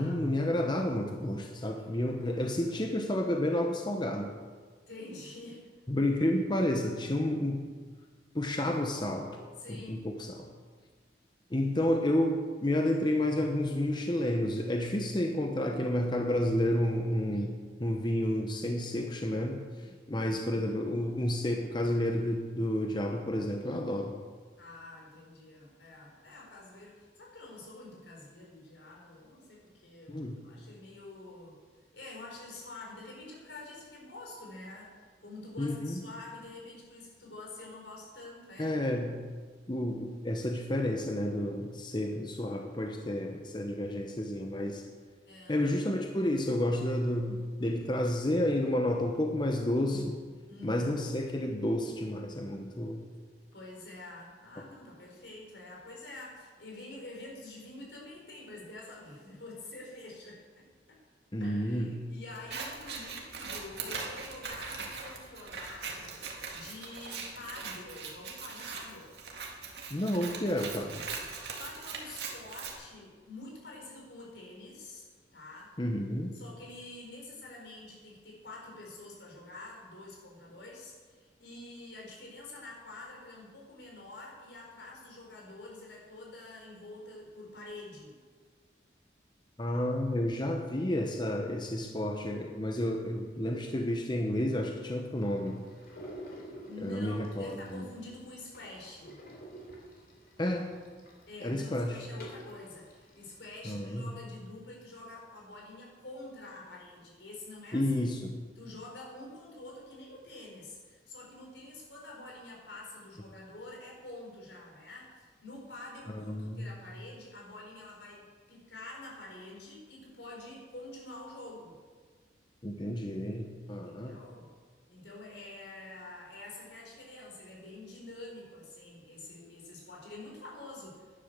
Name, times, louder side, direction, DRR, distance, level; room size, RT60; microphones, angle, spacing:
voice 1, 0.0-4.3 5.9-7.7 8.3-9.4 9.9-10.5 11.5-17.5 17.8-24.2 30.1-30.4 35.6-36.0 38.6-39.2 39.7-44.8 45.5-50.1 50.6-53.1 61.3-62.0 69.9-71.1 75.8-76.4 89.6-95.6 96.8-97.9 100.4-100.7 101.4-102.0 103.6-104.1 107.7-108.4 116.1-116.7 122.6-124.2, left 1 dB, 25° left, 3 dB, 0.9 m, -30 dB
voice 2, 4.9-5.7 9.6-10.0 11.6-11.8 24.6-31.6 31.9-38.8 45.3-45.7 50.5-51.1 53.5-60.4 60.9-61.0 61.4-69.2 71.6-75.1 75.3-75.8 76.3-88.2 96.2-99.2 101.3-108.1 108.6-121.8 123.7-124.5 124.9-131.1, left 2 dB, 80° left, -2 dB, 4.3 m, -47 dB
Scissors, 62.3-72.7, right 5 dB, 65° right, 2.1 m, -41 dB
sound 1, 95.2-103.6, equal, 55° left, 3.2 m, -50 dB
11.0 x 10.0 x 6.7 m, 1.5 s
head